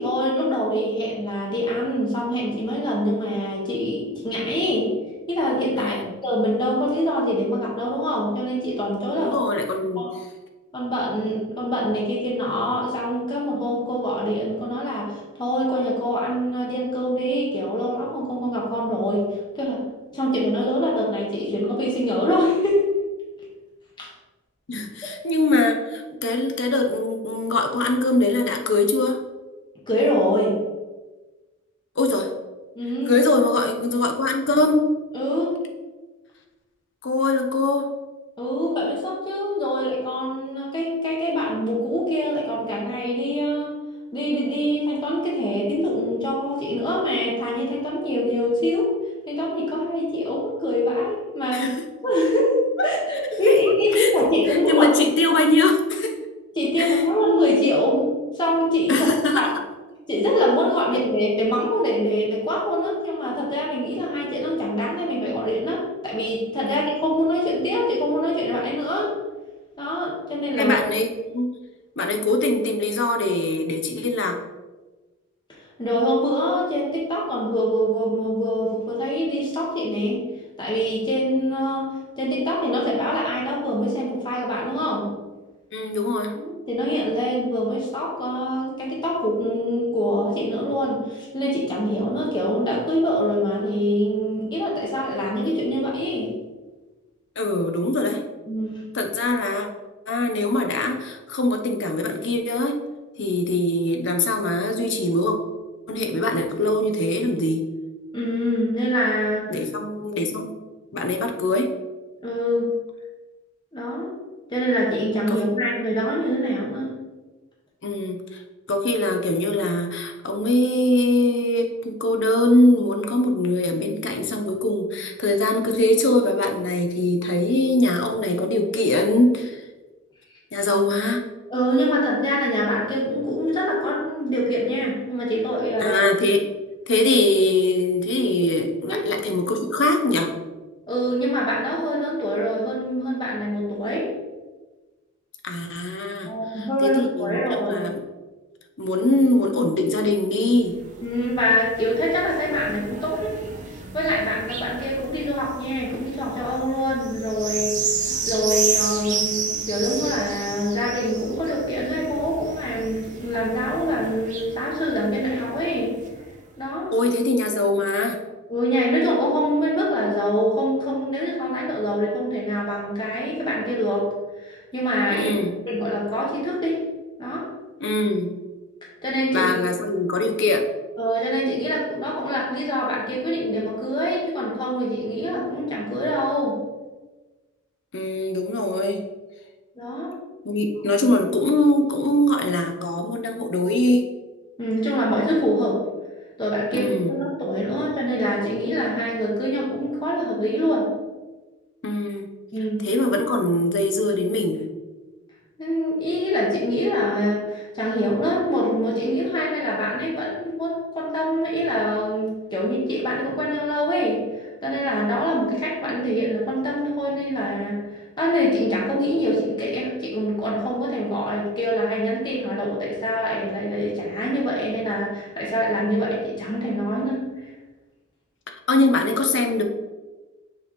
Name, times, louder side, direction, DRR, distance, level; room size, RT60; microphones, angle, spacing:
voice 1, 0.0-4.9 5.3-9.4 9.9-10.1 10.7-19.3 19.5-19.8 20.1-22.9 24.0-24.1 29.9-30.5 32.7-33.2 35.1-35.5 38.4-43.7 44.1-48.9 49.3-51.7 52.0-54.9 56.6-59.1 59.3-59.5 60.1-69.1 69.8-70.8 75.8-80.2 80.6-81.9 82.2-85.1 86.3-96.3 98.5-98.8 108.1-109.6 112.2-112.7 113.7-114.1 114.5-116.9 131.5-136.0 138.9-139.1 140.9-144.1 146.2-147.9 151.0-153.4 153.9-157.8 158.2-165.9 166.6-166.9 168.5-174.1 174.4-175.3 175.6-176.8 177.2-177.5 179.0-179.5 181.0-186.6 189.8-190.1 194.6-195.8 196.4-200.9 202.5-202.9 205.6-227.3, equal, 25° left, -4 dB, 1.4 m, -24 dB
voice 2, 5.8-6.1 9.2-10.0 24.7-29.2 32.0-32.3 33.1-34.9 37.0-37.9 51.5-51.7 53.4-53.6 53.9-54.1 54.5-56.1 56.8-57.0 58.9-59.5 66.6-66.8 70.6-71.5 72.0-74.4 85.7-86.4 97.4-98.2 98.9-99.7 100.1-102.8 103.2-105.3 105.9-107.7 109.5-110.5 110.9-111.7 115.3-115.6 117.8-118.4 118.7-129.6 130.5-131.2 135.8-136.5 136.9-140.3 145.4-147.9 148.8-150.8 166.9-168.2 175.1-175.5 177.8-178.3 179.3-180.7 187.9-189.0 190.4-194.1 196.7-197.1 201.8-202.3 202.8-204.6 228.7-229.6, left 2 dB, 60° left, 4 dB, 0.8 m, -22 dB
sound 1, 150.5-166.4 167.0-167.1, right 5 dB, 40° right, 0.6 m, -31 dB
6.7 x 5.2 x 3.1 m, 1.2 s
head